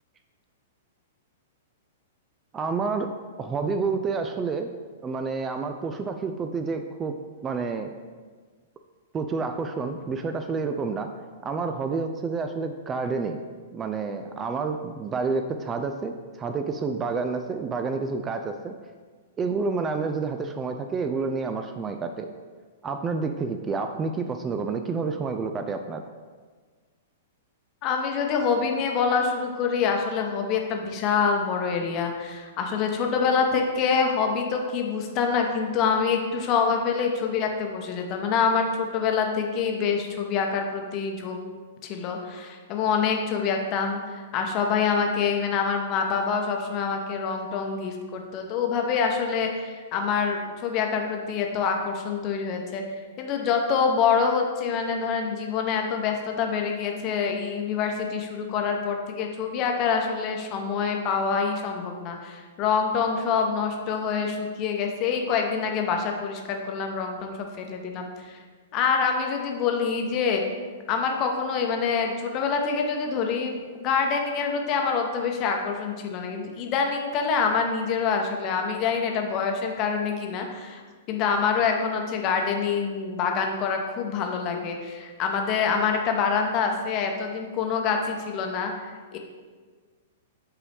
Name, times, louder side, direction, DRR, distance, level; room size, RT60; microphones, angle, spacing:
voice 1, 2.5-3.1 3.4-4.7 5.0-7.2 7.4-7.9 9.1-11.1 11.4-13.4 13.7-18.8 19.4-22.3 22.8-26.0, right 4 dB, 20° right, 7 dB, 0.3 m, -29 dB
voice 2, 27.8-41.4 41.8-52.8 53.2-68.4 68.7-70.4 70.9-80.8 81.1-89.2, left 5 dB, 35° left, 3 dB, 0.8 m, -26 dB
8.0 x 4.0 x 3.3 m, 1.5 s
figure-of-eight pair, 105°, 0 cm